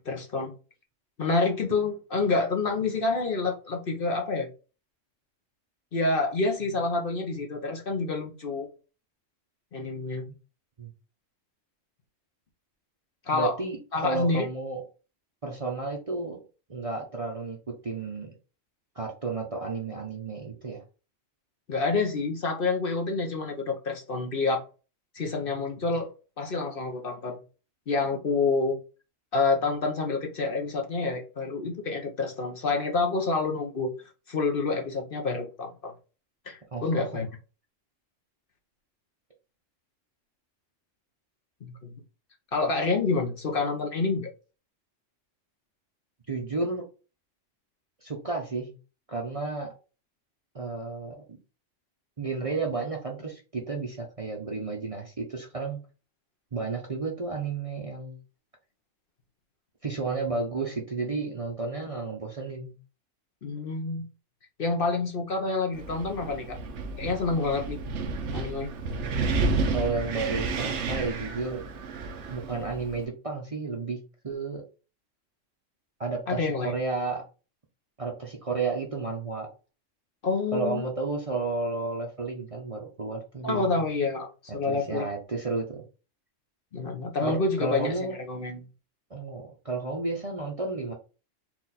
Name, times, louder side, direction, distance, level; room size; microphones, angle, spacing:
voice 1, 0.0-0.5 1.2-4.5 5.9-8.7 9.7-10.2 13.3-13.6 13.9-14.5 21.7-24.6 25.1-26.1 26.4-27.4 27.9-28.8 29.3-33.9 34.3-35.9 36.5-37.3 41.6-41.9 42.5-44.3 63.4-64.0 64.6-66.6 67.0-67.8 68.3-68.7 76.3-76.7 80.2-80.9 83.4-85.1 86.7-88.7, left 3 dB, 50° left, 1.0 m, -28 dB
voice 2, 13.3-14.8 15.4-16.4 16.7-18.3 19.0-20.8 36.7-37.1 46.3-46.8 48.0-48.8 49.1-49.7 50.5-51.2 52.2-55.9 56.5-58.2 59.8-62.8 69.7-71.6 72.3-74.6 76.0-77.2 78.0-79.5 80.5-83.9 84.5-85.8 87.2-88.2 89.1-90.9, right 3 dB, 35° right, 0.7 m, -32 dB
Wind, 65.7-73.1, right 3 dB, 70° right, 1.0 m, -31 dB
4.4 x 2.5 x 4.1 m
omnidirectional pair, 1.3 m